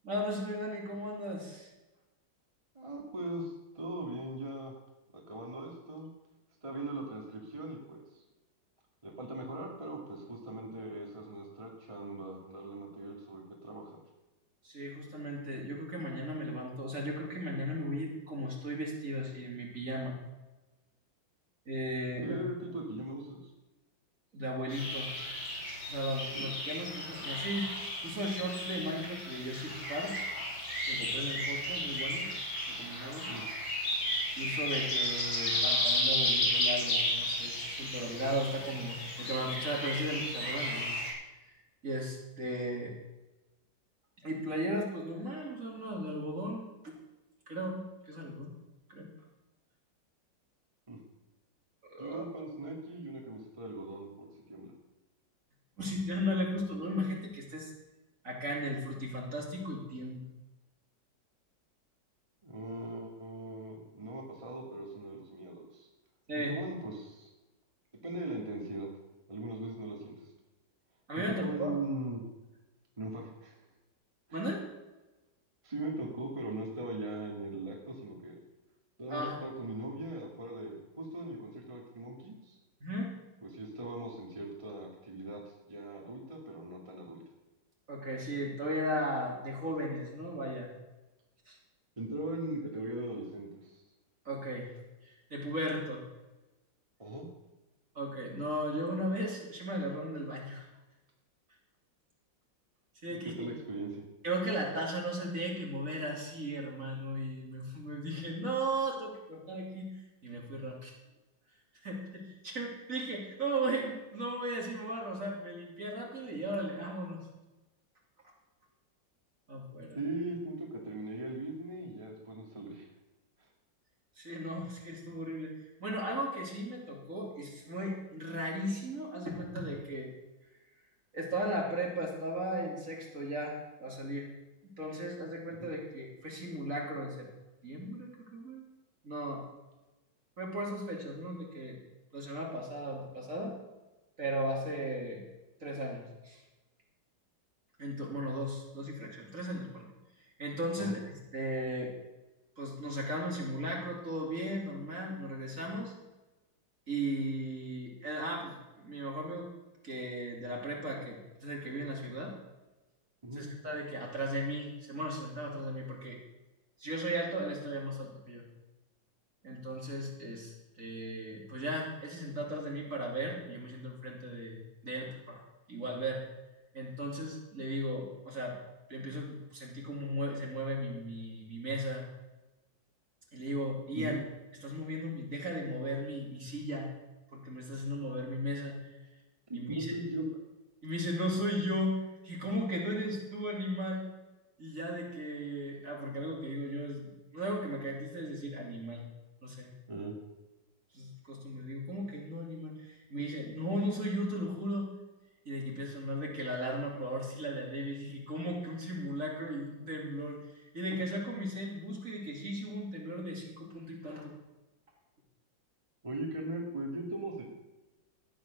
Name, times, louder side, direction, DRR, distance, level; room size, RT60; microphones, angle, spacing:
voice 1, 0.0-1.7 14.6-20.2 21.7-22.4 24.3-25.1 25.9-27.7 28.0-30.2 30.9-32.3 32.7-33.3 34.4-40.9 41.4-41.5 41.8-42.9 44.2-47.0 47.5-48.5 48.9-49.1 51.8-52.2 55.8-57.7 58.2-60.3 66.3-66.6 71.1-71.7 74.3-74.6 79.1-79.4 82.8-83.1 87.9-90.7 91.5-91.6 94.2-94.7 95.0-96.0 97.9-100.7 103.0-103.3 104.2-109.9 110.2-110.9 111.8-117.2 119.5-120.0 124.2-125.5 125.8-130.1 131.1-134.3 134.6-137.3 137.6-138.6 139.0-139.4 140.4-141.8 142.1-143.5 144.2-145.2 145.6-146.4 147.8-149.9 150.4-151.9 152.6-155.9 156.9-159.5 159.8-162.3 163.4-166.2 166.8-168.4 169.4-176.2 176.7-178.6 178.9-182.0 183.3-184.2 184.6-186.9 187.3-189.0 189.5-189.9 190.8-194.1 194.6-199.0 199.4-199.7 200.9-204.9 205.4-214.3, equal, 45° right, -1 dB, 3.3 m, -36 dB
voice 2, 2.7-4.7 5.1-6.1 6.6-8.2 9.0-14.0 22.2-23.5 26.3-26.4 33.3-33.5 50.9-51.0 52.0-54.7 62.4-65.9 66.4-67.3 68.0-68.9 69.3-70.3 71.2-72.2 73.0-73.6 74.3-74.4 75.6-78.4 79.0-82.6 83.4-87.2 92.0-93.8 97.0-97.3 103.1-104.1 119.9-122.9 123.4-123.5 135.5-135.7 150.8-151.0 163.2-163.5 184.0-184.2 189.5-190.3 199.9-200.2 216.0-217.4, right 2 dB, 15° right, -1 dB, 2.0 m, -40 dB
sound 1, 24.7-41.1, left 1 dB, 85° left, 7.0 m, -33 dB
14.5 x 9.6 x 6.4 m, 1.1 s
omnidirectional pair, 2.1 m